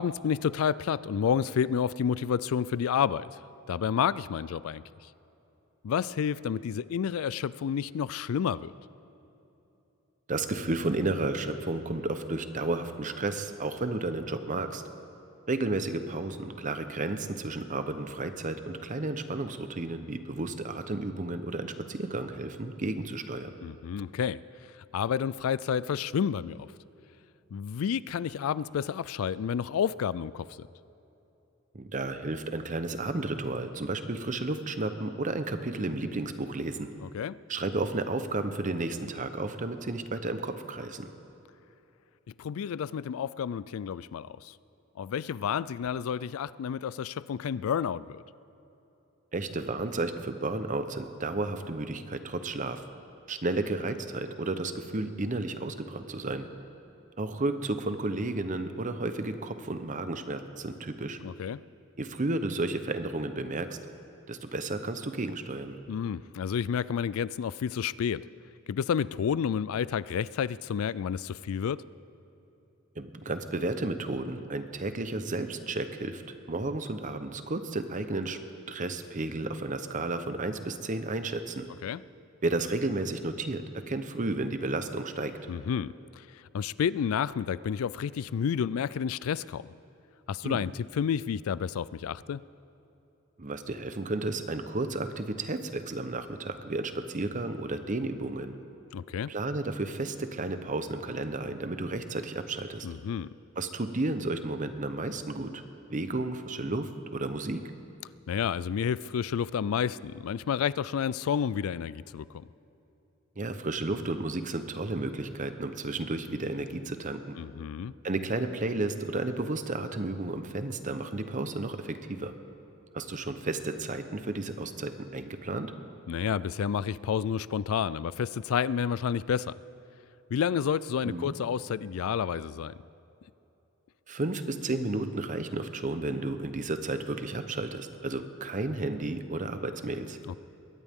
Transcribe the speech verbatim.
Abends bin ich total platt und morgens fehlt mir oft die Motivation für die Arbeit. Dabei mag ich meinen Job eigentlich. Was hilft, damit diese innere Erschöpfung nicht noch schlimmer wird? Das Gefühl von innerer Erschöpfung kommt oft durch dauerhaften Stress, auch wenn du deinen Job magst. Regelmäßige Pausen, klare Grenzen zwischen Arbeit und Freizeit und kleine Entspannungsroutinen wie bewusste Atemübungen oder ein Spaziergang helfen, gegenzusteuern. Mhm, okay. Arbeit und Freizeit verschwimmen bei mir oft. Wie kann ich abends besser abschalten, wenn noch Aufgaben im Kopf sind? Da hilft ein kleines Abendritual, zum Beispiel frische Luft schnappen oder ein Kapitel im Lieblingsbuch lesen. Okay. Schreibe offene Aufgaben für den nächsten Tag auf, damit sie nicht weiter im Kopf kreisen. Ich probiere das mit dem Aufgabennotieren, glaube ich, mal aus. Auf welche Warnsignale sollte ich achten, damit aus der Schöpfung kein Burnout wird? Echte Warnzeichen für Burnout sind dauerhafte Müdigkeit trotz Schlaf, schnelle Gereiztheit oder das Gefühl, innerlich ausgebrannt zu sein. Auch Rückzug von Kolleginnen oder häufige Kopf- und Magenschmerzen sind typisch. Okay. Je früher du solche Veränderungen bemerkst, desto besser kannst du gegensteuern. Hm, also ich merke meine Grenzen auch viel zu spät. Gibt es da Methoden, um im Alltag rechtzeitig zu merken, wann es zu viel wird? Ja, ganz bewährte Methoden. Ein täglicher Selbstcheck hilft, morgens und abends kurz den eigenen Stresspegel auf einer Skala von eins bis zehn einschätzen. Okay. Wer das regelmäßig notiert, erkennt früh, wenn die Belastung steigt. Mhm. Am späten Nachmittag bin ich oft richtig müde und merke den Stress kaum. Hast du da einen Tipp für mich, wie ich da besser auf mich achte? Was dir helfen könnte, ist ein kurzer Aktivitätswechsel am Nachmittag, wie ein Spaziergang oder Dehnübungen. Okay. Plane dafür feste kleine Pausen im Kalender ein, damit du rechtzeitig abschaltest. Mhm. Was tut dir in solchen Momenten am meisten gut? Bewegung, frische Luft oder Musik? Naja, also mir hilft frische Luft am meisten. Manchmal reicht auch schon ein Song, um wieder Energie zu bekommen. Ja, frische Luft und Musik sind tolle Möglichkeiten, um zwischendurch wieder Energie zu tanken. Mhm. Eine kleine Playlist oder eine bewusste Atemübung am Fenster machen die Pause noch effektiver. Hast du schon feste Zeiten für diese Auszeiten eingeplant? Naja, bisher mache ich Pausen nur spontan, aber feste Zeiten wären wahrscheinlich besser. Wie lange sollte so eine kurze Auszeit idealerweise sein? Fünf bis zehn Minuten reichen oft schon, wenn du in dieser Zeit wirklich abschaltest. Also kein Handy oder Arbeitsmails.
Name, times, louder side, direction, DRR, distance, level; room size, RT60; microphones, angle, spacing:
voice 1, 0.0-3.3 3.7-4.8 5.8-8.7 23.6-24.4 24.9-26.7 27.5-30.7 37.1-37.4 42.4-44.5 45.0-48.2 61.2-61.6 65.9-68.2 68.7-71.8 81.8-82.0 85.5-85.9 86.3-89.7 90.3-92.4 98.9-99.3 102.8-103.3 108.3-112.4 117.4-117.9 126.1-129.6 130.3-132.7 140.3-140.4, left 7 dB, 85° left, 19 dB, 0.3 m, -30 dB
voice 2, 10.3-14.8 15.5-23.5 31.7-36.9 37.5-41.1 49.3-52.8 53.3-56.5 57.2-61.2 62.0-63.8 64.3-65.8 73.0-78.4 78.7-81.7 82.4-85.3 90.4-90.6 93.4-98.5 99.3-102.9 103.6-105.6 105.9-107.6 113.4-117.4 118.0-122.3 122.9-125.7 131.0-131.3 134.1-140.2, right 2 dB, 40° right, 9 dB, 0.8 m, -32 dB
22.0 x 18.0 x 3.7 m, 3.0 s
head